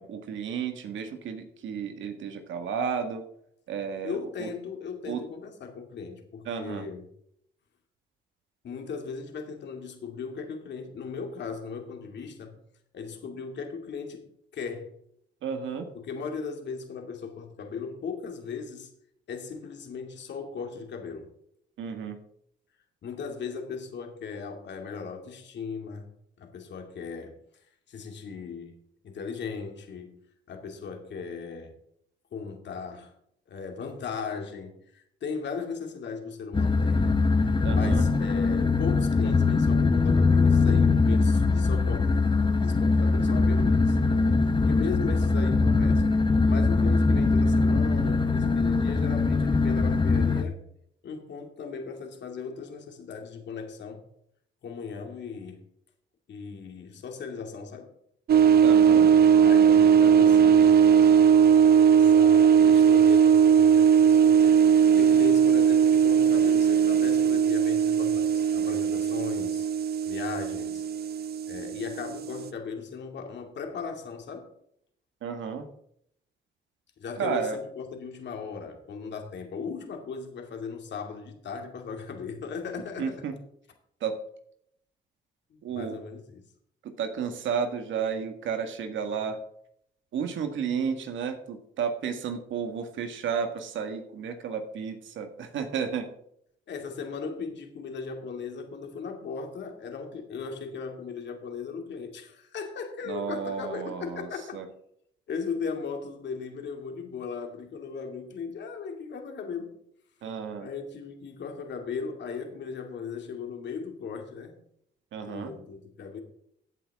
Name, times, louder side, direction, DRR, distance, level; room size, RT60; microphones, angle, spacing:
voice 1, 0.0-3.3 3.7-4.5 5.1-5.2 6.4-6.9 15.4-15.9 21.8-22.2 37.6-38.0 58.6-59.1 75.2-75.7 77.2-77.6 83.0-83.4 84.0-84.1 85.6-86.0 86.8-89.4 90.1-96.1 103.1-104.6 110.2-110.7 115.1-115.5, right 6 dB, 75° right, 6 dB, 1.8 m, -32 dB
voice 2, 4.0-7.1 8.6-12.5 12.9-14.9 15.9-18.9 19.3-21.3 23.0-26.1 26.4-27.4 27.9-28.8 29.0-30.2 30.5-31.7 32.3-33.1 33.5-37.2 37.6-42.1 42.6-44.0 44.6-46.2 46.5-50.6 51.0-54.0 54.6-55.7 56.3-57.9 59.4-60.8 61.9-64.6 65.0-69.7 70.1-70.9 71.5-74.5 77.0-83.2 85.5-86.4 96.7-104.6 105.3-109.7 110.6-114.6 115.2-116.2, left 5 dB, 65° left, 3 dB, 2.5 m, -37 dB
sound 1, 36.5-50.4, left 3 dB, 25° left, 1.0 m, -22 dB
sound 2, 58.3-72.5, right 8 dB, 50° right, 0.7 m, -19 dB
15.0 x 8.5 x 3.6 m, 0.70 s
cardioid pair, 90°, 20 cm